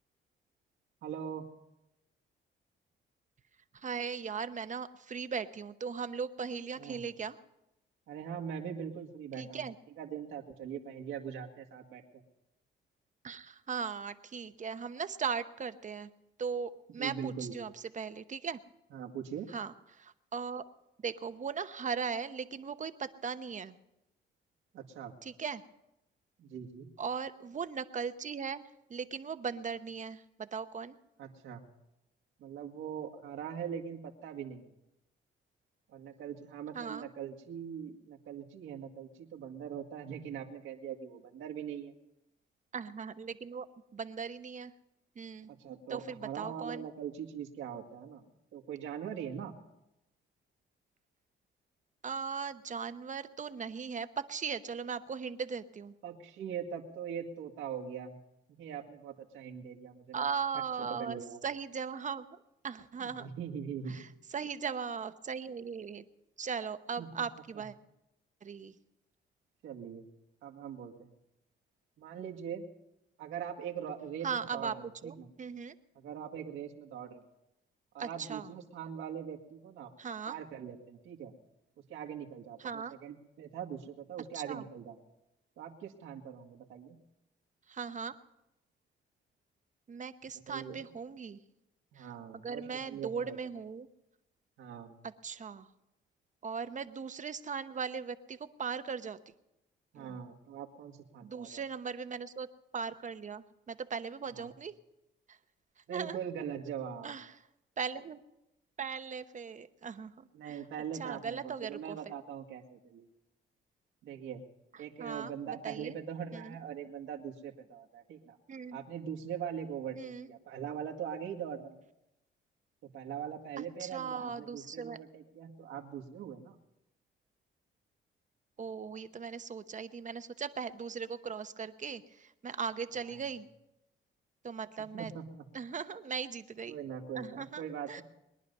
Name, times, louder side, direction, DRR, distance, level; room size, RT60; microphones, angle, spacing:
voice 1, 1.0-1.5 6.8-7.0 8.1-9.7 10.0-12.2 17.0-17.5 18.9-19.5 24.7-25.1 26.4-26.9 31.2-31.6 32.4-34.7 35.9-41.9 45.5-48.3 48.5-49.5 56.0-58.2 58.5-60.3 60.5-61.4 63.0-64.0 67.0-67.1 67.5-67.6 69.6-70.1 70.4-71.1 72.0-72.6 73.2-75.3 76.0-77.2 77.9-79.9 80.3-81.3 81.9-85.0 85.6-87.0 90.5-90.8 91.9-93.4 94.6-95.0 99.9-101.7 104.2-104.5 105.9-107.2 110.3-113.1 114.0-114.4 114.8-118.4 118.7-121.8 122.8-126.6 133.0-133.3 134.9-135.5 136.7-138.0, right 8 dB, 85° right, 1 dB, 2.0 m, -42 dB
voice 2, 3.7-7.4 9.4-9.7 13.2-16.1 16.4-18.6 19.5-20.6 21.0-23.7 25.2-25.6 27.0-28.6 28.9-31.0 36.7-37.0 42.7-43.7 43.9-44.7 45.2-45.5 45.9-46.9 52.0-55.9 60.1-62.4 62.6-63.3 63.9-66.0 66.4-67.7 68.4-68.7 74.2-74.7 75.0-75.7 78.0-78.5 80.0-80.4 82.6-82.9 84.3-84.6 87.7-88.1 89.9-91.4 92.0-92.1 92.3-93.9 95.0-95.7 96.4-99.2 100.0-100.2 101.2-102.5 102.7-104.7 105.3-105.4 105.9-106.2 107.0-107.3 107.8-108.2 108.8-110.6 111.0-112.0 115.0-115.9 116.3-116.6 118.5-118.8 120.0-120.3 123.6-125.0 128.6-133.5 134.4-135.1 135.5-136.7 137.1-138.0, right 6 dB, 40° right, 11 dB, 0.9 m, -38 dB
22.0 x 10.5 x 5.4 m, 0.88 s
cardioid pair, 90°, 20 cm